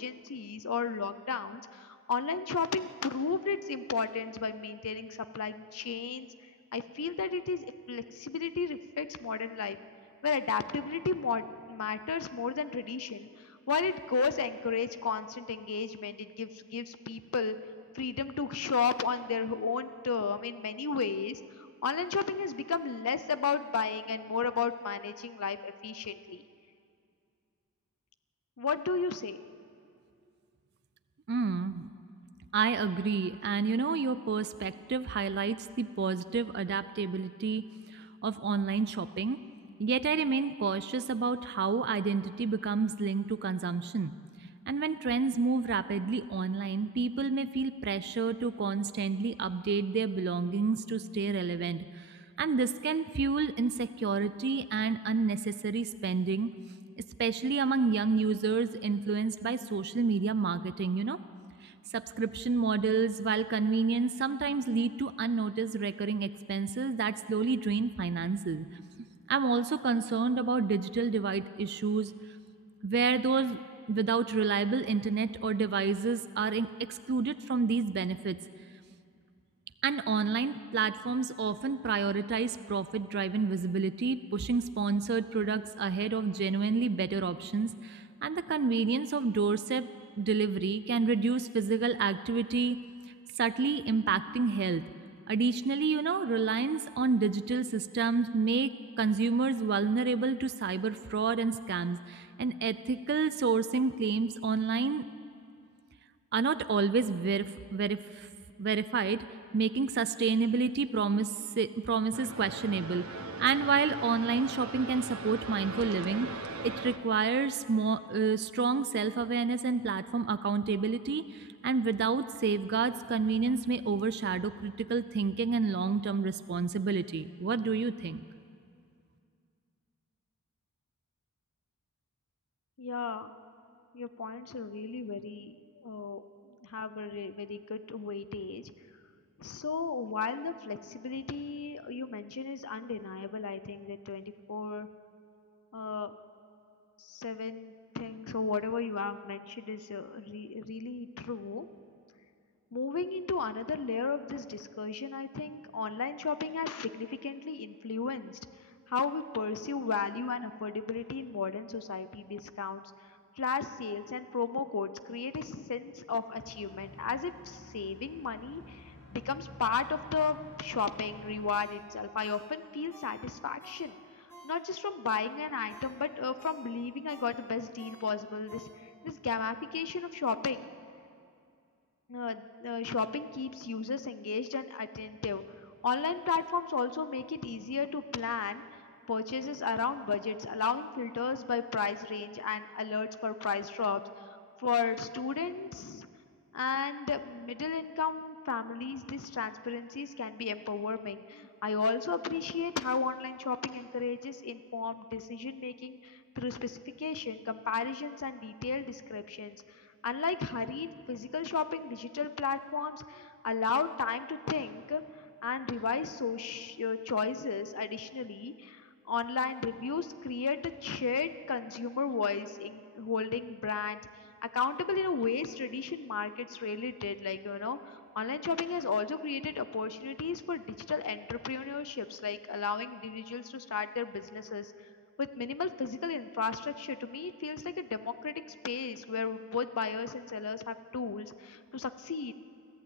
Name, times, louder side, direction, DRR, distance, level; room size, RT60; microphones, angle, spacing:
voice 1, 0.0-6.3 6.7-9.8 10.2-13.3 13.7-17.6 17.9-21.4 21.8-26.4 28.6-29.4 132.8-133.3 133.9-136.2 136.7-138.7 139.4-144.2 144.5-144.9 145.7-146.1 147.0-151.7 152.7-158.4 158.9-162.8 163.4-168.8 169.1-174.0 174.4-178.7 179.0-180.7 182.1-185.4 185.8-188.6 189.1-194.0 194.6-196.1 196.5-209.6 210.0-215.0 215.4-218.8 219.1-224.0 224.4-234.7 235.2-242.3, left 5 dB, 85° left, 13 dB, 0.7 m, -34 dB
voice 2, 31.3-31.9 32.5-39.4 39.8-44.1 44.7-56.5 57.2-61.2 61.6-68.7 69.3-72.1 72.8-73.6 73.9-78.4 79.8-89.9 90.2-92.8 93.4-94.8 95.3-98.7 99.0-105.0 106.3-108.3 108.6-109.2 109.5-116.3 116.6-128.2, right 5 dB, 50° right, 13 dB, 0.4 m, -29 dB
sound 1, 112.1-117.0, right 3 dB, 85° right, 1.4 m, -39 dB
sound 2, 166.3-171.5, left 1 dB, 55° left, 2.8 m, -52 dB
Ringtone, 171.5-175.0 175.4-179.1 179.5-179.6, right 1 dB, 10° left, 4.7 m, -55 dB
25.5 x 14.5 x 8.6 m, 2.4 s
head